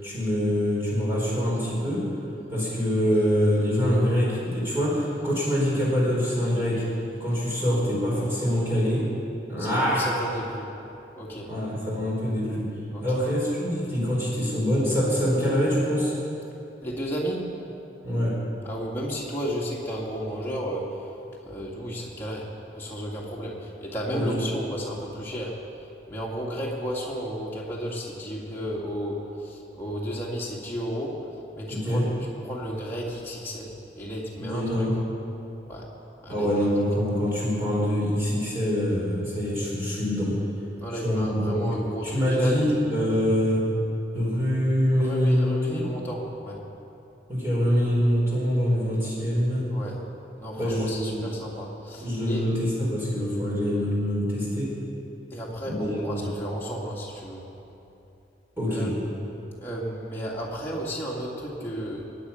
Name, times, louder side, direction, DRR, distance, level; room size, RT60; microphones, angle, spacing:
voice 1, 0.0-2.0 2.5-6.8 7.2-9.0 9.5-10.0 11.5-12.7 13.0-16.1 18.0-18.3 24.1-24.2 31.7-32.1 34.4-34.9 36.3-40.3 41.0-43.6 44.1-45.8 47.3-49.6 50.5-51.3 52.0-54.7 55.7-56.3 58.6-58.9, equal, 15° right, -6 dB, 4.3 m, -25 dB
voice 2, 9.6-10.7 11.1-11.5 12.9-13.2 16.8-17.6 18.6-21.2 21.5-25.6 26.1-32.1 32.4-34.9 35.7-35.9 36.2-36.5 40.8-42.8 45.0-46.6 49.7-50.0 50.4-52.4 55.3-57.4 58.7-58.9 59.6-62.0, equal, 10° left, -5 dB, 2.4 m, -33 dB
21.0 x 9.3 x 5.8 m, 2.9 s
head